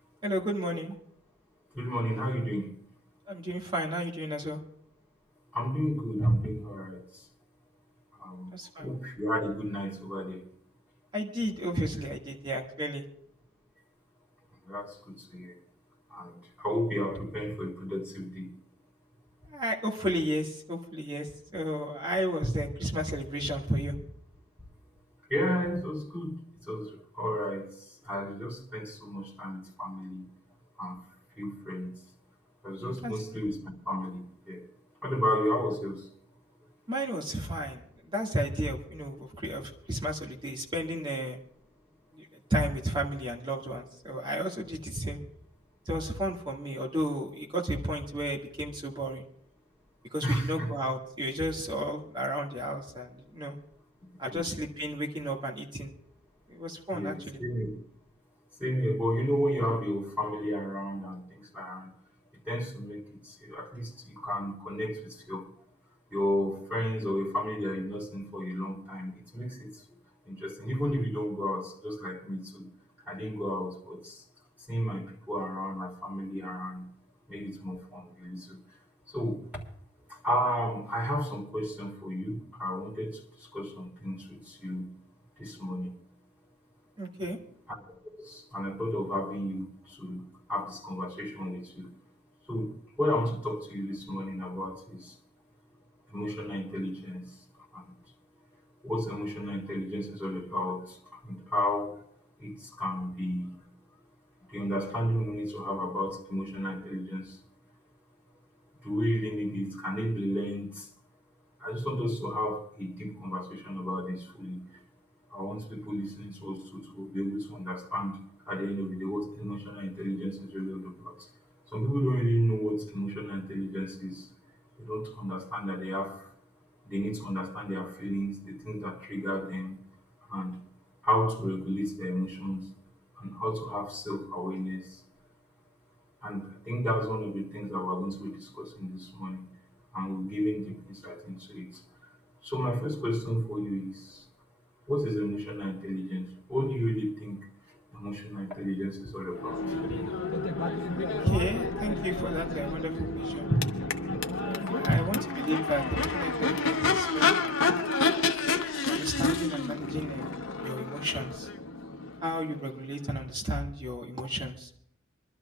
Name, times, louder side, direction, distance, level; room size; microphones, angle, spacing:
voice 1, 0.2-1.0 3.3-4.6 8.5-8.9 11.1-13.0 19.5-23.9 32.8-33.1 36.9-41.4 42.1-45.2 45.9-49.2 50.1-53.6 54.2-55.9 56.5-57.4 87.0-87.4 150.6-150.7 151.0-153.5 154.4-157.5 158.7-161.5 162.2-164.7, equal, 25° right, 1.9 m, -33 dB
voice 2, 1.7-2.8 5.5-7.3 8.2-8.5 8.8-10.4 14.6-15.6 16.1-18.5 25.3-26.4 26.7-30.2 30.8-31.0 31.4-32.0 32.6-34.7 35.0-36.1 50.2-50.7 54.1-54.4 56.9-57.8 58.6-61.9 62.5-65.5 66.1-69.8 70.3-72.7 73.1-74.2 74.7-76.9 77.3-78.6 79.1-79.5 80.1-84.9 85.4-86.0 87.9-91.9 92.5-95.2 96.1-97.3 97.7-97.9 98.8-102.0 102.4-103.6 104.5-107.4 108.8-110.9 111.6-114.7 115.3-118.2 118.4-121.3 121.7-124.3 124.8-126.3 126.8-129.8 130.3-130.6 131.0-132.7 133.2-135.0 136.2-139.5 139.9-142.1 142.4-144.2 144.9-150.0 153.5-153.6 154.1-154.2 154.9-155.0, equal, 10° right, 3.5 m, -33 dB
Crowd / Race car auto racing / Accelerating revving vroom, 149.3-163.1, left 4 dB, 80° left, 0.8 m, -30 dB
27.5 x 12.0 x 2.4 m
head